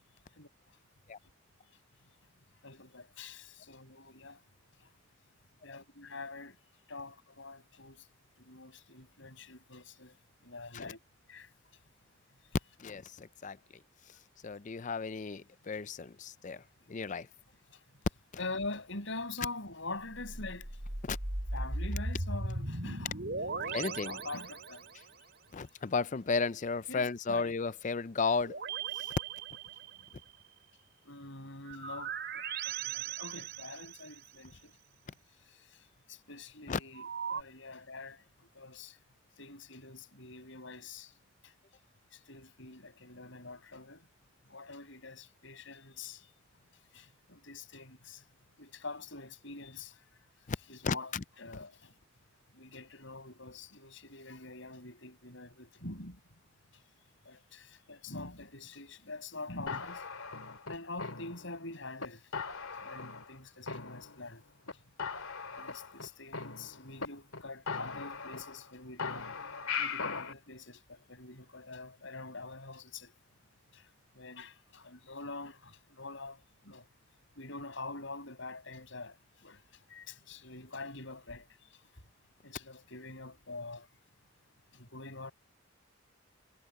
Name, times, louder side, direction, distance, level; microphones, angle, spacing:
voice 1, 2.6-4.4 5.6-6.5 6.9-8.0 8.5-10.2 10.4-11.0 11.3-11.5 18.4-20.7 21.5-23.1 23.5-24.9 26.9-27.5 31.0-34.7 36.1-38.2 38.5-38.9 39.4-41.1 42.3-44.0 44.5-46.2 46.9-48.2 48.6-49.9 50.7-51.9 52.6-56.2 57.2-60.0 60.7-62.2 62.8-64.4 65.5-69.3 69.8-73.1 74.1-76.9 77.4-79.1 79.4-79.6 79.9-81.5 82.4-83.9 84.7-85.3, left 3 dB, 65° left, 7.6 m, -45 dB
voice 2, 12.8-13.6 14.4-16.6 16.9-17.3 18.3-18.4 21.0-21.2 23.7-24.2 25.5-28.6 29.0-29.1 36.7-36.8 50.8-51.2, left 4 dB, 35° left, 0.5 m, -34 dB
sound 1, 20.1-25.1 28.4-30.2 31.7-34.3 37.0-37.4, right 3 dB, 50° right, 4.5 m, -38 dB
sound 2, 59.7-61.6 62.0-62.1 62.3-63.4 63.7-64.4 64.7-64.8 65.0-67.1 67.3-67.4 67.7-68.7 69.0-70.3, left 5 dB, 80° left, 2.9 m, -39 dB
head